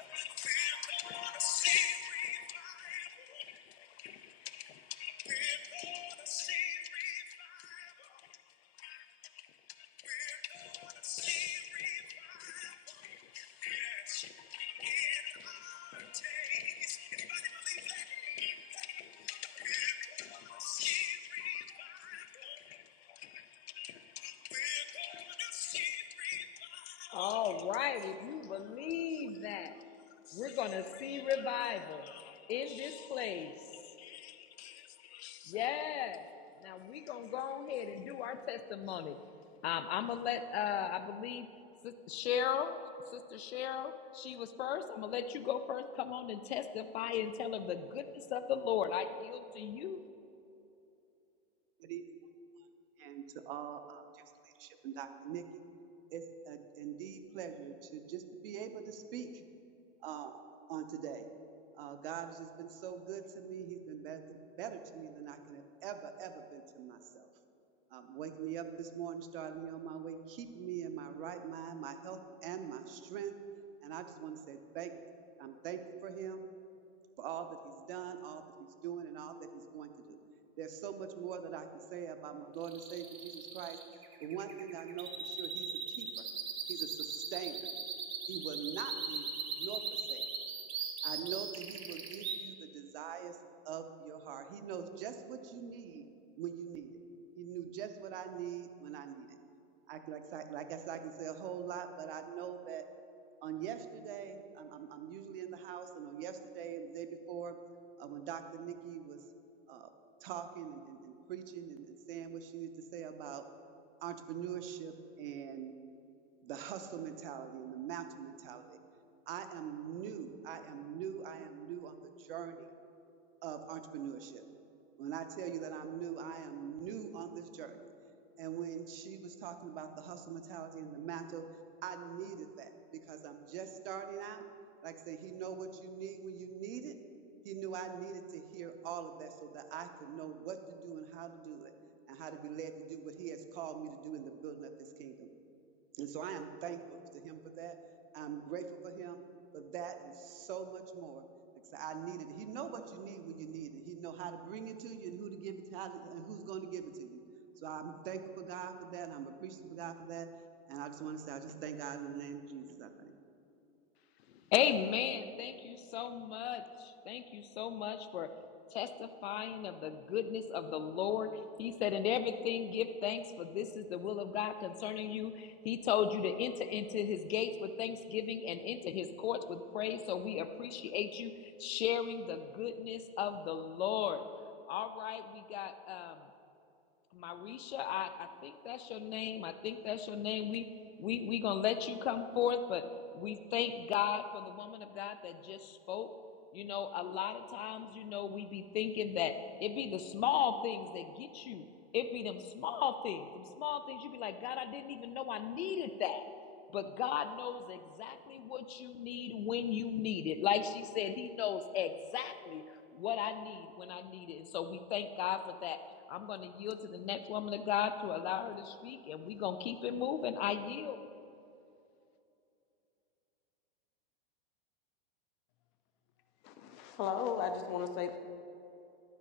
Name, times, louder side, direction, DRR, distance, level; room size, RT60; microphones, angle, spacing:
voice 1, 0.0-8.4 8.8-29.8 30.3-36.3 36.6-39.2 39.6-41.5 41.8-42.8 43.1-50.0 164.5-168.3 168.7-184.2 184.7-186.3 187.1-190.7 191.0-192.8 193.1-196.1 196.5-201.6 201.9-206.2 206.7-215.8 216.1-221.0, left 9 dB, 85° left, 11 dB, 0.6 m, -37 dB
voice 2, 51.8-52.2 53.0-55.6 56.1-59.5 60.0-60.4 60.7-61.3 61.7-67.3 67.9-73.3 73.8-74.9 75.4-76.4 77.2-80.2 80.6-83.8 84.2-86.1 86.7-87.7 88.3-90.2 91.0-93.4 93.6-96.1 96.4-97.0 97.4-99.3 99.9-102.9 103.4-107.6 108.0-109.2 109.7-109.9 110.2-113.4 114.0-115.7 116.4-118.8 119.3-122.7 123.4-124.5 125.0-127.9 128.4-131.5 131.8-134.5 134.8-137.0 137.4-141.7 142.1-145.3 145.9-147.8 148.1-149.2 149.5-151.2 151.7-157.2 157.6-160.3 160.7-163.1, right 8 dB, 65° right, 9 dB, 0.8 m, -43 dB
sound 1, 82.6-92.4, right 6 dB, 85° right, 1.4 m, -39 dB
voice 3, 226.4-228.2, left 8 dB, 25° left, 8 dB, 0.4 m, -36 dB
11.5 x 5.0 x 5.6 m, 2.7 s
supercardioid pair, 155°, 31 cm